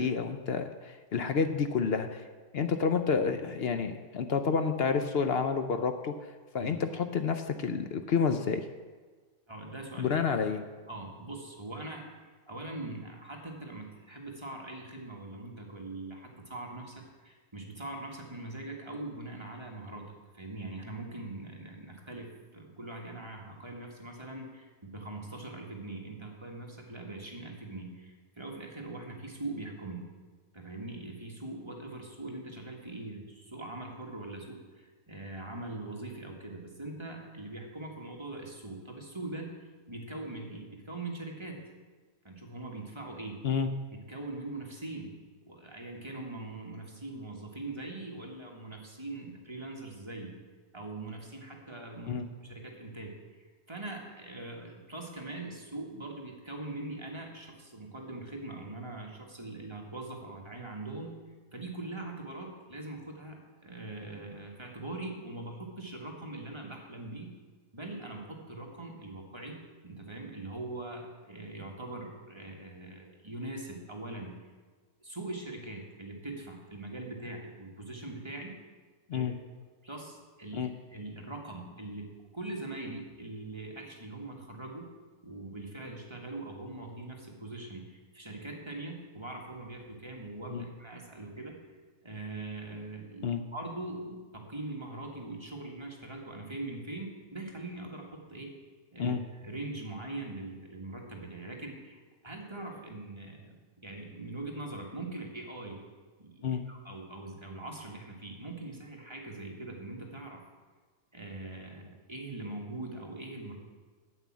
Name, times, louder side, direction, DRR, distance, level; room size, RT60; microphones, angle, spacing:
voice 1, 0.0-2.2 2.5-6.1 6.5-8.6 10.0-10.6 43.4-43.7 52.1-52.3 79.1-79.3 80.5-80.7 90.5-90.7 93.2-93.4 99.0-99.2 106.4-106.6, left 6 dB, 65° left, 8 dB, 0.6 m, -29 dB
voice 2, 9.5-10.1 10.9-20.1 20.3-30.0 30.5-39.5 39.9-41.7 42.2-43.4 43.9-45.1 45.5-50.3 50.7-61.1 61.5-67.3 67.7-69.6 69.8-74.3 75.0-78.5 79.1-79.3 79.8-84.9 85.2-91.6 92.0-98.5 98.9-105.8 106.2-110.4 111.1-113.6, right 2 dB, 20° right, 0 dB, 1.4 m, -42 dB
9.0 x 8.3 x 7.3 m, 1.4 s
omnidirectional pair, 1.7 m